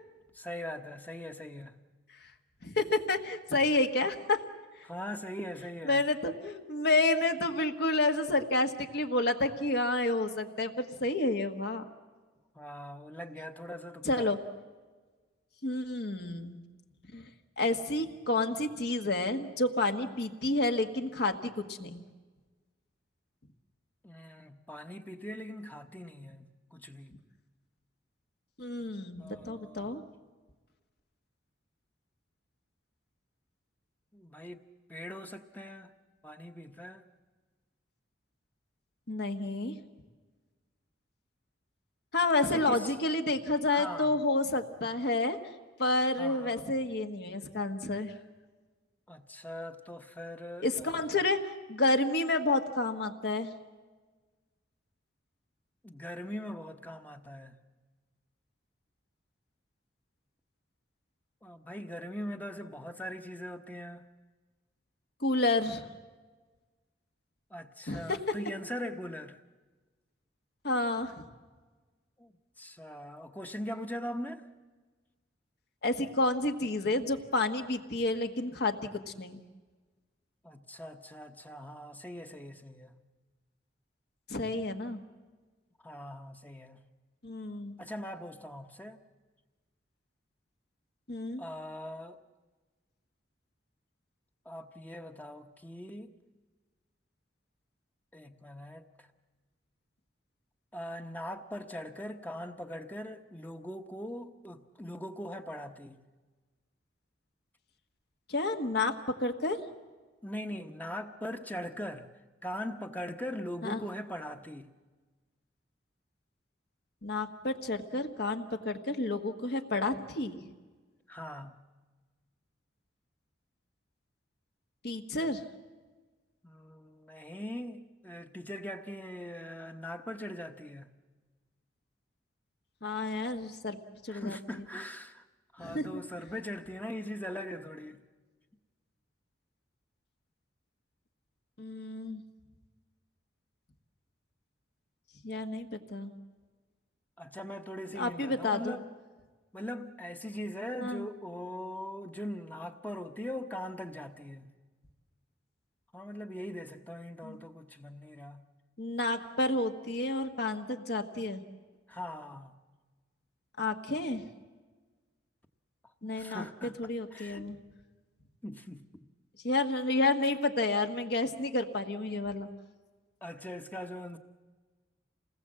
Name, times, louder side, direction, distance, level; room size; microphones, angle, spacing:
voice 1, 0.3-1.7 4.8-6.0 12.5-14.3 24.0-27.1 29.2-29.9 34.1-35.9 36.2-37.0 42.4-42.9 43.7-44.2 46.2-46.6 49.1-51.2 55.8-57.6 61.4-64.1 67.5-69.4 72.2-74.5 80.4-83.0 85.8-86.8 87.8-89.0 91.4-92.2 94.4-96.1 98.1-99.1 100.7-106.0 110.2-112.1 112.4-114.7 121.1-121.6 126.4-130.9 134.1-135.2 135.5-138.0 147.2-148.9 149.5-154.5 155.9-158.4 161.9-162.5 166.2-166.8 167.1-167.5 168.4-168.8 173.2-174.2, equal, 10° left, 0.9 m, -41 dB
voice 2, 2.6-4.4 5.8-11.8 14.0-14.4 15.6-16.6 17.1-17.3 17.6-22.0 28.6-30.0 39.1-39.8 42.1-45.4 45.8-48.1 50.6-51.4 51.7-53.5 65.2-65.8 67.9-68.3 70.6-71.2 75.8-78.8 79.1-79.4 84.3-85.0 87.2-87.8 91.1-91.4 108.3-109.6 113.6-113.8 117.0-120.4 124.8-125.4 132.8-133.8 134.0-134.6 135.6-136.0 141.6-142.2 145.2-146.1 147.9-148.8 150.8-151.1 157.2-157.4 158.8-161.4 163.6-164.2 166.0-166.4 166.8-167.6 169.4-172.5, left 2 dB, 60° left, 1.5 m, -30 dB
27.5 x 19.5 x 7.7 m
head